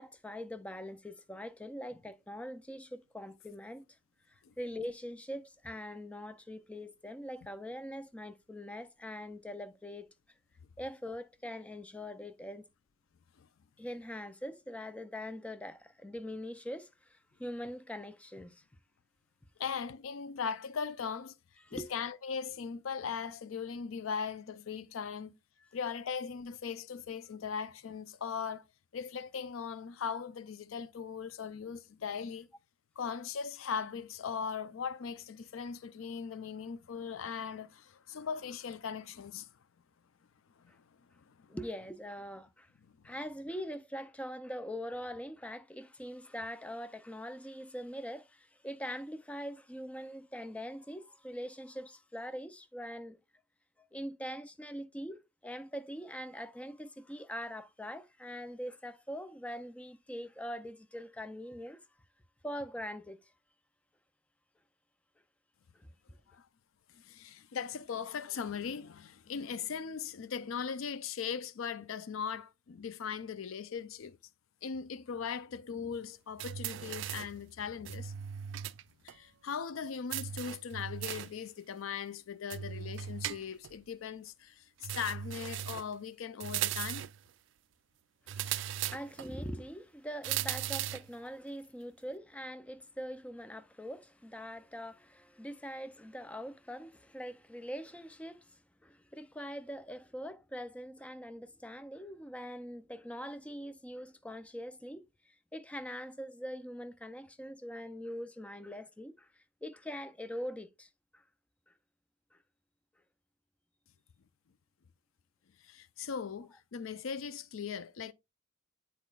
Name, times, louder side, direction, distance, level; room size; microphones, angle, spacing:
voice 1, 0.0-3.9 4.3-10.1 10.8-12.7 13.8-18.6 21.7-21.9 25.6-25.7 40.7-40.8 41.5-42.7 43.0-53.2 53.9-61.9 62.4-63.3 65.7-65.9 88.3-111.2 111.7-111.8, equal, 5° left, 0.4 m, -43 dB
voice 2, 19.6-21.3 21.7-25.3 25.7-28.6 28.9-32.5 33.0-39.5 40.7-40.8 41.4-41.5 66.3-66.4 66.9-74.2 74.6-78.1 79.0-87.1 115.6-118.1, left 6 dB, 90° left, 0.5 m, -39 dB
sound 1, 76.4-77.4 77.9-78.8 79.1-79.2 80.1-81.4 82.5-83.8 84.8-85.9 86.4-87.2 88.3-89.3 90.2-91.1, right 11 dB, 65° right, 0.3 m, -37 dB
9.9 x 4.2 x 2.3 m
head